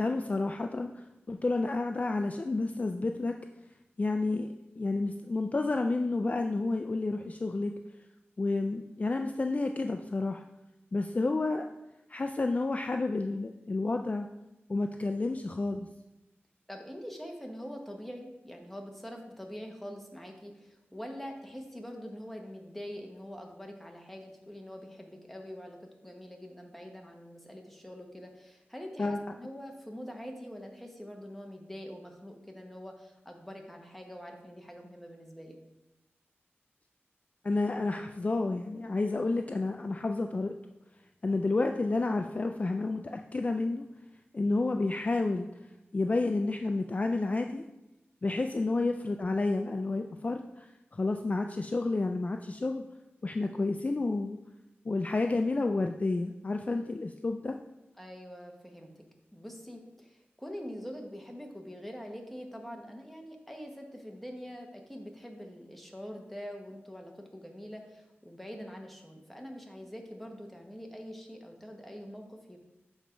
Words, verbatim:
قام صراحة قلت له انا قاعده علشان بس اثبت لك، يعني يعني منتظره منه بقى ان هو يقول لي روحي شغلك، ويعني انا مستنيه كده بصراحه. بس هو حاسه ان هو حابب ال- الوضع وما تكلمش خالص. طب انت شايفة ان هو طبيعي، يعني هو بيتصرف طبيعي خالص معاكي، ولا تحسي برضو ان هو متضايق ان هو اجبرك على حاجة؟ انت بتقولي ان هو بيحبك قوي وعلاقتكم جميلة جدا بعيدا عن مسألة الشغل وكده. هل انت حاسة ان لا هو في مود عادي، ولا تحسي برضو ان هو متضايق ومخنوق كده ان هو اجبرك على حاجة وعارف ان دي حاجة مهمة بالنسبة لك؟ انا انا حافظاه، يعني عايزه اقول لك انا انا حافظه طريقته. انا دلوقتي اللي انا عارفاه وفاهماه ومتاكده منه ان هو بيحاول يبين ان احنا بنتعامل عادي، بحيث ان هو يفرض عليا بقى، اللي هو يبقى فرض. خلاص ما عادش شغل، يعني ما عادش شغل واحنا كويسين و... والحياه جميله وورديه، عارفه انت الاسلوب ده. ايوه فهمتك. بصي، كون ان زوجك بيحبك وبيغير عليكي، طبعا انا يعني اي ست في الدنيا اكيد بتحب ال- الشعور ده، وانتوا علاقتكم جميله وبعيدا عن الشغل. فانا مش عايزاكي برضو تعملي اي شيء او تاخدي اي موقف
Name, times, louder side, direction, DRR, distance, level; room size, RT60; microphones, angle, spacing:
voice 1, 0.0-3.3 4.0-7.7 8.4-10.4 10.9-11.7 12.1-14.3 14.7-15.9 29.0-29.2 37.4-40.6 41.2-43.9 44.3-45.5 45.9-47.6 48.2-52.8 53.2-54.4 54.9-57.6, left 3 dB, 35° left, 5 dB, 0.3 m, -30 dB
voice 2, 16.7-35.6 48.3-48.4 58.0-58.9 59.3-72.6, equal, 5° left, 2 dB, 1.1 m, -44 dB
7.2 x 4.3 x 5.1 m, 0.95 s
wide cardioid pair, 95°, 4 cm